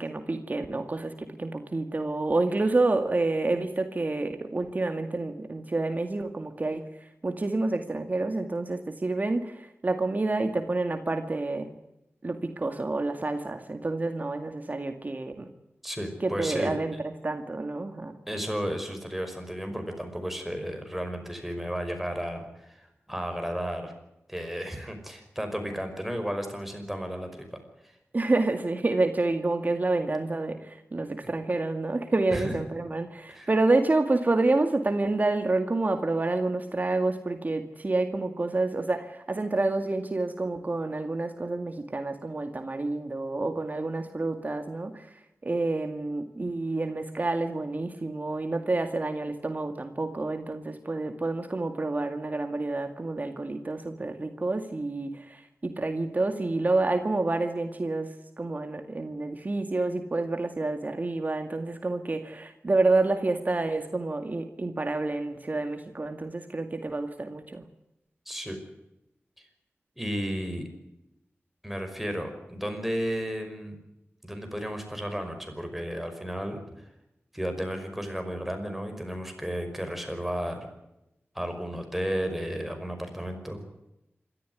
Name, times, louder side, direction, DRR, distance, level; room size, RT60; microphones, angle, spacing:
voice 1, 0.0-11.7 12.2-15.5 16.2-18.2 28.1-67.6, right 2 dB, 35° right, 7 dB, 2.0 m, -28 dB
voice 2, 15.8-16.8 18.3-23.9 24.3-27.6 27.8-27.9 32.3-32.5 33.3-33.5 68.3-68.6 69.4-69.5 70.0-70.7 71.6-73.8 74.2-76.8 77.3-80.6 81.3-83.6, equal, 5° right, 5 dB, 5.4 m, -33 dB
27.0 x 14.0 x 9.6 m, 0.87 s
wide cardioid pair, 95°, 5 cm